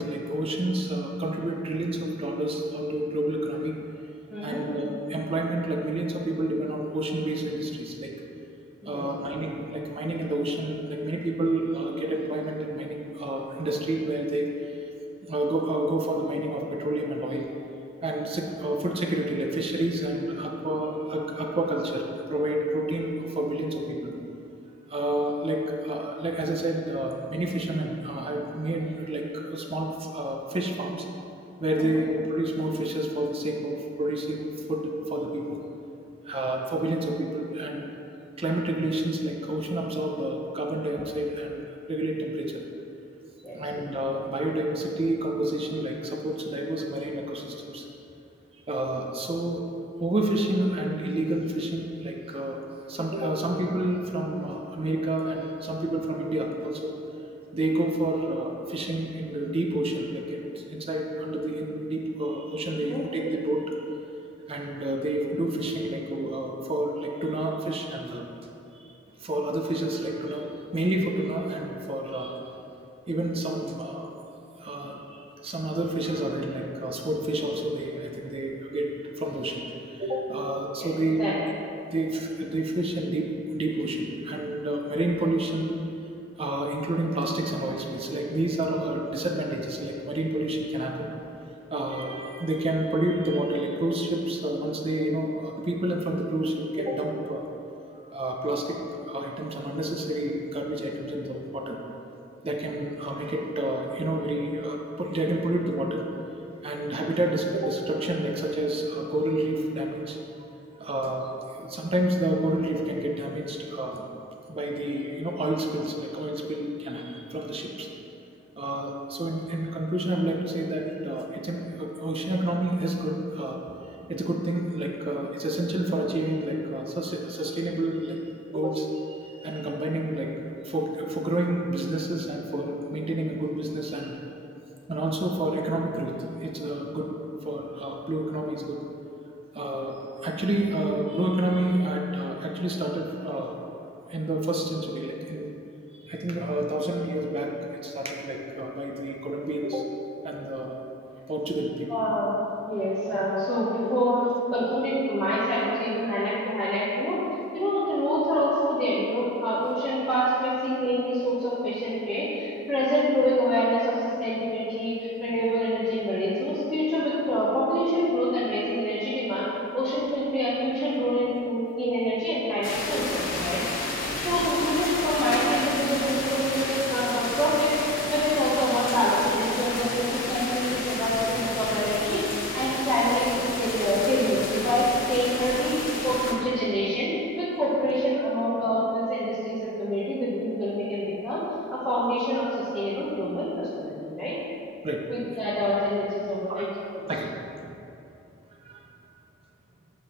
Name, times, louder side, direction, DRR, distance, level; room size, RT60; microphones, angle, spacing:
voice 1, 0.0-3.7 4.4-8.2 8.8-14.8 15.3-17.5 18.0-24.1 24.9-31.1 31.6-35.6 36.2-37.9 38.4-42.6 43.5-47.8 48.7-49.6 50.0-52.6 52.9-56.9 57.5-63.8 64.5-68.2 68.8-68.9 69.2-70.4 70.7-72.4 73.1-74.1 74.6-78.9 79.2-81.2 81.9-83.3 83.5-85.7 86.4-91.3 91.7-97.4 98.0-98.8 99.0-101.8 102.4-106.1 106.6-110.2 110.7-111.3 111.6-114.0 114.5-117.9 118.6-123.6 123.9-128.2 128.5-130.4 130.6-134.2 134.9-137.1 137.4-138.8 139.5-143.6 144.1-145.5 146.0-149.8 150.2-150.8 151.3-152.1 174.2-174.5 194.8-195.0 196.5-196.6 197.1-197.3 197.6-197.7 198.6-198.9, right 1 dB, 30° right, 2 dB, 0.6 m, -29 dB
voice 2, 4.3-4.6 8.9-9.0 31.8-31.9 43.4-43.6 62.9-63.0 80.8-80.9 81.2-81.3 81.7-81.8 151.9-152.3 152.7-154.2 154.5-157.2 157.5-169.5 169.7-173.6 174.2-177.7 178.1-185.7 186.0-191.4 191.7-194.4 195.1-196.7, equal, 5° right, -13 dB, 1.3 m, -26 dB
sound 1, 172.6-186.3, left 2 dB, 45° left, 1.1 m, -31 dB
7.8 x 5.3 x 4.1 m, 2.7 s
head